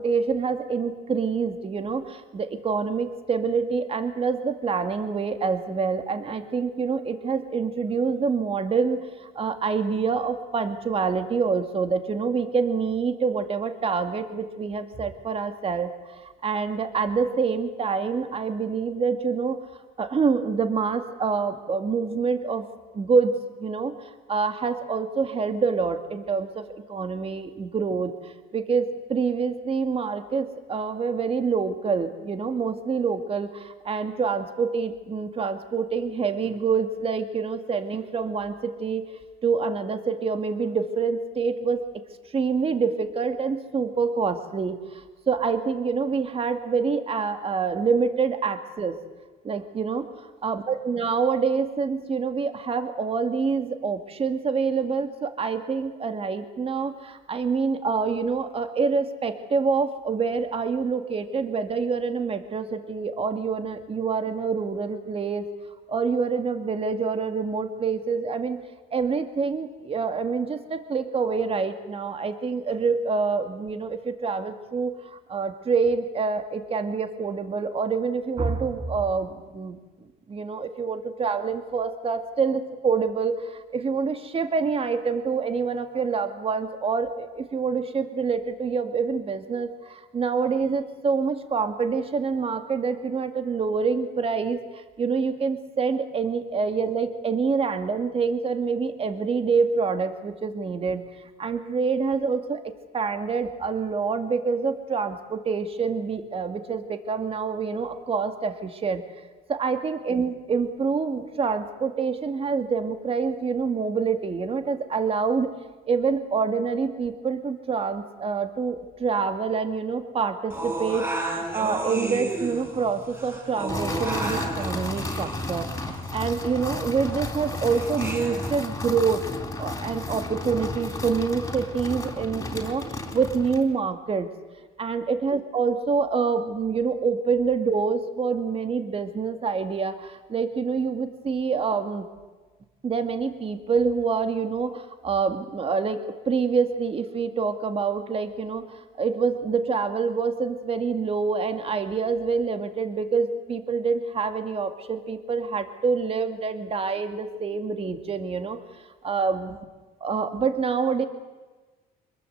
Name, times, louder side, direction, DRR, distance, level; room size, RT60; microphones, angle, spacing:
voice 1, 0.0-15.9 16.4-19.6 20.0-22.6 22.9-23.3 23.6-26.6 26.9-39.0 39.4-41.8 42.3-49.0 49.4-65.5 65.9-68.6 68.9-79.8 80.3-83.4 83.7-101.0 101.4-102.6 102.9-109.0 109.5-115.5 115.9-121.1 121.5-129.2 129.6-134.3 134.8-142.1 142.8-146.0 146.3-158.6 159.0-159.6 160.0-161.0, right 5 dB, 35° right, 8 dB, 2.1 m, -26 dB
sound 1, 120.5-128.5, right 2 dB, 15° right, 8.0 m, -33 dB
sound 2, 123.7-133.7, left 2 dB, 20° left, 3.6 m, -33 dB
25.0 x 21.5 x 8.1 m, 1.3 s
cardioid pair, 110°, 17 cm